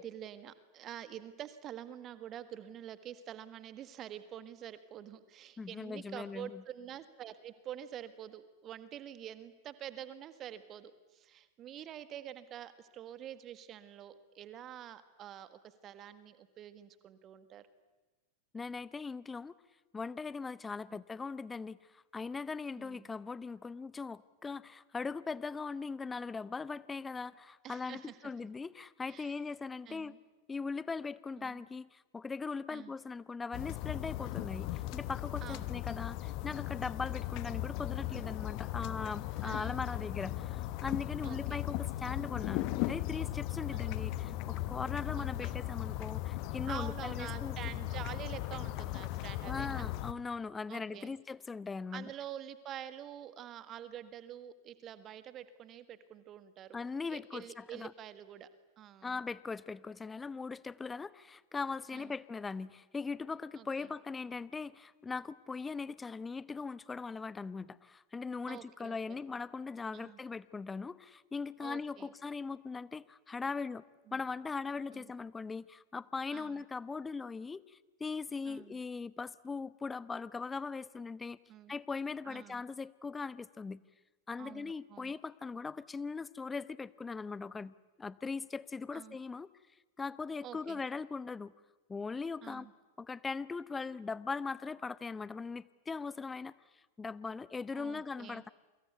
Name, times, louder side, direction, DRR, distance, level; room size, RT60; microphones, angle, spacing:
voice 1, 0.0-17.7 20.9-21.0 22.8-23.1 27.6-28.2 29.1-29.3 29.9-30.2 31.4-31.6 32.7-32.9 35.4-35.7 39.4-39.9 41.2-41.6 43.7-44.0 45.1-45.6 46.7-49.9 50.7-51.1 51.9-56.8 57.1-58.5 58.8-59.2 61.9-62.2 63.6-63.9 68.5-69.2 69.9-70.2 71.6-72.1 74.1-74.2 74.9-75.1 76.3-76.6 78.4-78.8 81.5-81.7 82.2-82.6 84.4-85.1 88.9-89.2 90.4-90.8 92.4-92.7 97.7-98.5, right 10 dB, 30° right, 13 dB, 1.7 m, -47 dB
voice 2, 5.6-6.6 18.5-19.5 19.9-30.1 30.5-47.5 49.4-52.1 56.7-57.9 59.0-73.8 74.1-81.4 81.7-83.8 84.3-89.5 90.0-91.5 91.9-92.7 93.0-96.5 97.0-98.5, left 4 dB, 15° left, 18 dB, 1.0 m, -40 dB
sound 1, 33.5-50.1, left 16 dB, 45° left, 1.2 m, -37 dB
28.0 x 25.0 x 8.2 m, 1.2 s
figure-of-eight pair, 90°, 0 cm